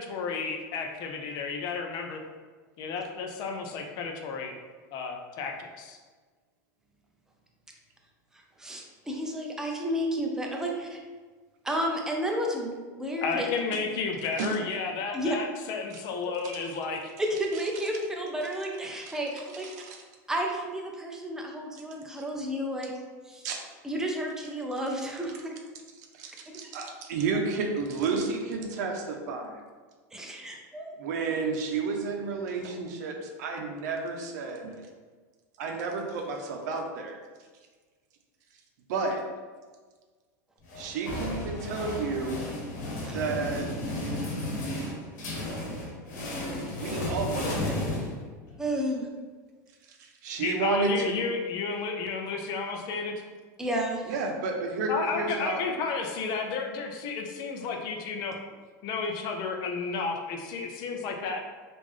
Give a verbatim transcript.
predatory activity there. You got to remember, you know, that, that's almost like predatory uh, tactics. He's like, I can make you better. Like, um, and then what's weird? I can make you better. Yeah, that yeah. that sentence alone is like. I can make you feel better. Like, hey, like, I can be the person that holds you and cuddles you. Like, you deserve to be loved. You can, Lucy can testify. When she was in relationships, I never said, I never put myself out there. But she can tell you that we all She wanted you, you, you, and, you and Lucy almost dated? Yeah. Yeah, but, but here, I, I, can, I can kind of see that. There, there, it seems like you two know know each other enough. It, see, it seems like that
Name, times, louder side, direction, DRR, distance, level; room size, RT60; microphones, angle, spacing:
voice 1, 0.0-2.2 2.8-4.5 4.9-6.0 13.2-17.1 50.4-53.1 54.9-58.4 58.8-61.4, left 4 dB, 50° left, 3 dB, 0.5 m, -32 dB
voice 2, 8.6-11.0 11.6-13.5 15.1-15.4 17.2-19.7 20.3-22.9 23.3-23.4 23.8-25.5 30.1-31.0 43.0-43.2 48.6-49.1 53.6-54.1, equal, 5° right, 0 dB, 0.5 m, -31 dB
voice 3, 19.5-20.0 23.4-23.6 26.1-29.6 31.0-34.8 35.6-37.2 38.9-39.2 40.8-42.4 43.1-43.7 46.6-48.0 49.9-51.1 54.1-55.6, right 4 dB, 75° right, 3 dB, 0.6 m, -31 dB
sound 1, 40.7-48.6, left 1 dB, 85° left, 1.1 m, -33 dB
3.5 x 2.5 x 3.2 m, 1.4 s
supercardioid pair, 130°, 9 cm